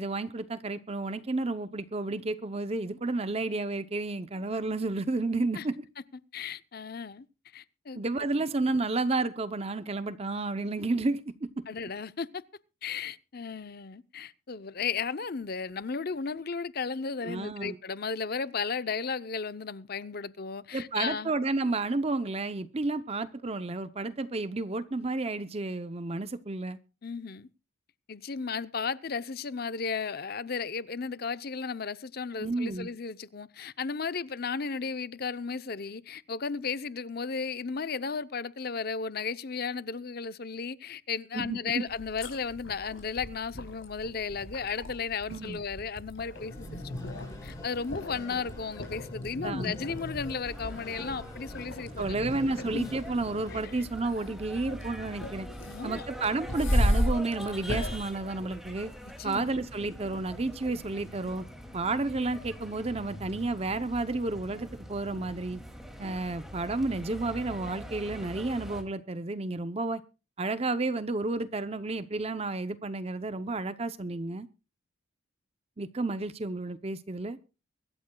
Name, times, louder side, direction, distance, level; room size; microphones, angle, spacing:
voice 1, 0.0-5.9 7.9-11.2 17.2-17.8 20.7-26.8 32.4-32.9 41.3-41.8 45.3-45.6 49.4-49.7 52.0-55.5 55.8-58.9 59.2-61.4 61.7-65.6 66.0-70.0 70.4-74.5 75.8-77.4, right 3 dB, 30° right, 0.6 m, -31 dB
voice 2, 6.3-7.3 7.5-8.0 11.7-12.4 12.8-21.3 27.0-27.5 28.1-52.1 52.7-52.9 53.5-53.7 55.6-56.1 59.2-59.5, left 5 dB, 45° left, 0.6 m, -35 dB
sound 1, 41.9-59.1, equal, 70° left, 5.5 m, -35 dB
sound 2, 46.3-53.6, left 1 dB, 15° left, 5.1 m, -42 dB
sound 3, 50.4-68.8, equal, ahead, 2.4 m, -44 dB
23.5 x 13.5 x 2.3 m
head